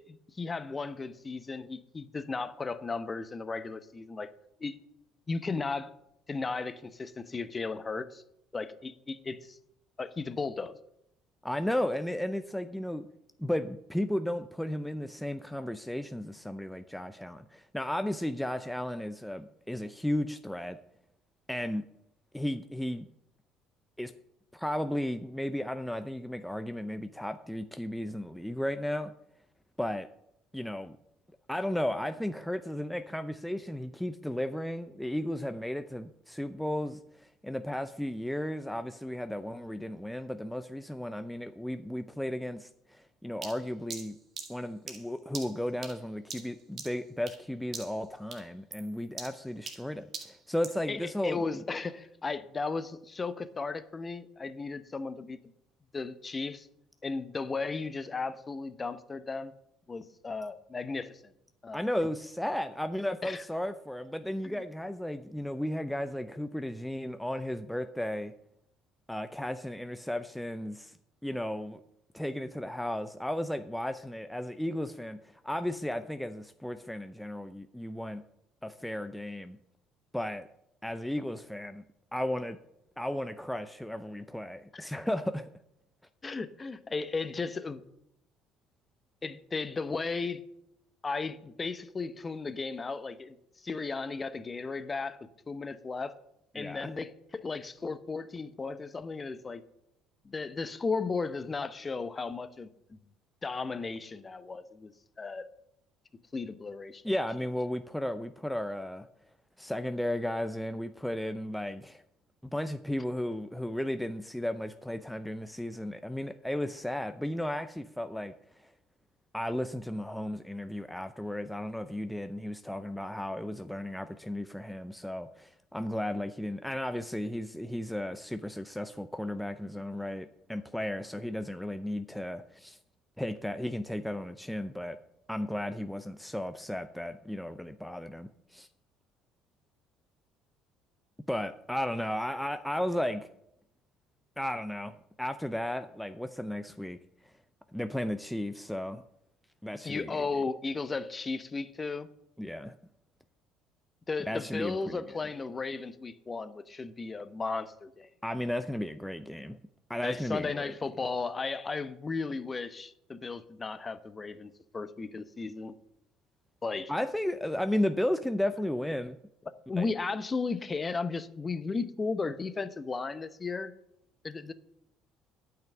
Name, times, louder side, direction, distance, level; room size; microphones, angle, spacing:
voice 1, 0.0-4.3 4.6-4.8 5.3-5.9 6.3-8.2 8.5-9.6 10.0-10.7 50.9-55.4 55.9-56.7 57.0-59.5 59.9-61.2 61.6-61.8 63.2-63.4 64.4-64.5 84.7-84.9 86.2-87.8 89.2-90.4 91.0-95.2 95.5-96.1 96.5-99.6 100.2-103.0 103.4-105.5 106.3-107.0 149.8-152.1 154.1-158.1 160.0-165.7 166.6-166.9 169.7-173.7 174.2-174.5, left 4 dB, 30° left, 0.9 m, -35 dB
voice 2, 11.4-13.1 13.4-20.8 21.5-21.8 22.3-23.1 24.0-24.1 24.5-29.1 29.8-30.1 30.5-31.0 31.5-44.2 44.5-51.6 61.7-68.3 69.1-70.9 71.2-71.8 72.1-78.2 78.6-79.6 80.1-80.5 80.8-81.8 82.1-82.6 83.0-85.5 96.5-96.9 107.0-109.1 109.6-112.0 112.4-118.7 119.3-132.8 133.2-135.0 135.3-138.7 141.3-143.3 144.4-147.0 147.7-149.0 149.6-150.2 152.4-152.7 154.3-155.0 158.2-159.6 159.9-160.7 166.9-169.2 169.8-169.9, left 1 dB, 5° left, 0.5 m, -34 dB
sound 1, 43.4-47.5 47.7-48.1 48.3-50.9, right 5 dB, 50° right, 2.0 m, -43 dB
8.9 x 5.9 x 7.8 m
hypercardioid pair, 70°, 0 cm